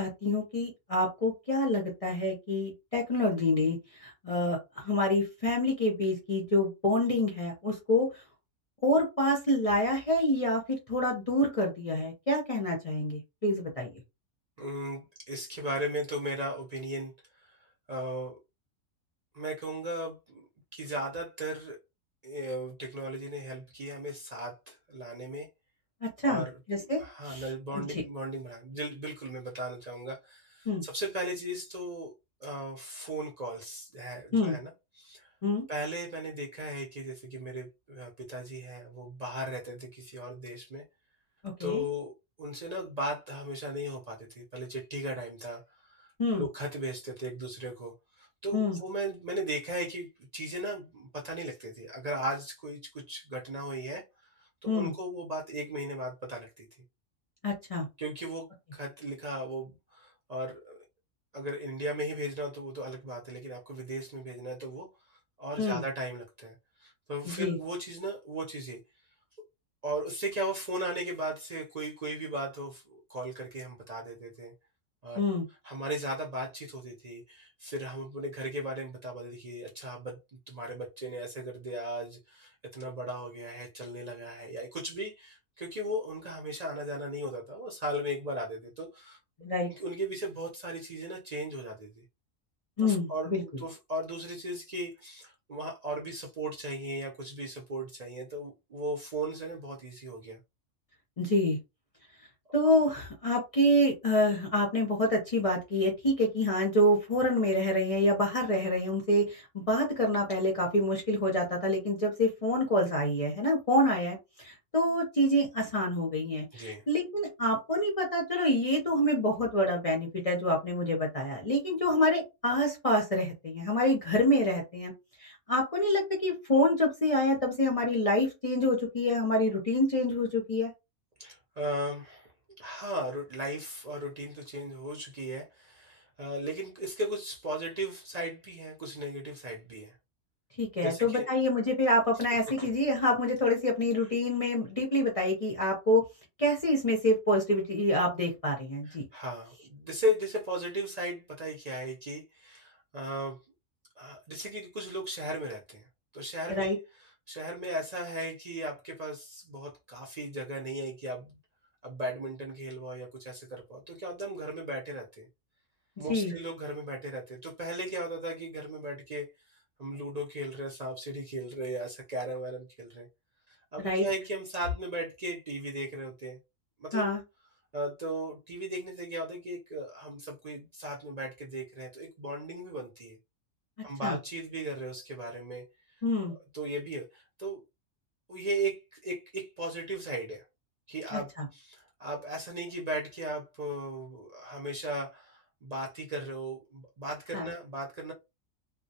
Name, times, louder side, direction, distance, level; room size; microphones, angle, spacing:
voice 1, 0.0-8.1 8.8-13.9 26.0-26.4 26.7-27.4 27.7-27.8 30.7-30.8 34.3-34.6 35.4-35.7 41.4-41.8 46.2-46.4 48.5-48.8 54.7-54.9 57.4-57.9 65.6-65.8 67.2-67.6 75.2-75.4 89.4-89.7 92.8-93.4 101.2-101.6 102.5-124.9 125.2-130.7 140.6-146.0 146.4-149.0 156.5-156.8 166.1-166.3 173.8-174.1 176.9-177.2 184.0-184.2 186.0-186.3 191.1-191.5 197.3-197.5, left 1 dB, 45° left, 0.5 m, -27 dB
voice 2, 14.6-17.1 17.4-17.6 17.9-18.4 19.3-20.4 20.7-21.8 22.2-25.5 26.2-32.1 32.4-35.3 35.7-40.8 41.6-42.1 42.4-45.6 45.9-46.1 46.3-54.0 54.4-56.7 58.0-58.5 58.7-60.8 61.3-64.9 65.4-66.5 66.8-68.8 69.8-74.5 75.0-75.2 75.6-80.2 80.5-89.2 89.7-92.0 92.8-100.4 116.5-116.8 131.2-132.3 132.6-139.9 140.8-141.3 142.5-142.7 148.8-153.4 154.0-155.8 156.1-161.3 161.8-165.3 166.0-173.1 173.5-176.4 176.8-177.1 177.7-183.2 183.8-185.6 186.3-187.6 188.3-190.4 190.9-198.1, right 1 dB, 50° right, 0.5 m, -37 dB
2.2 x 2.1 x 2.7 m
omnidirectional pair, 1.4 m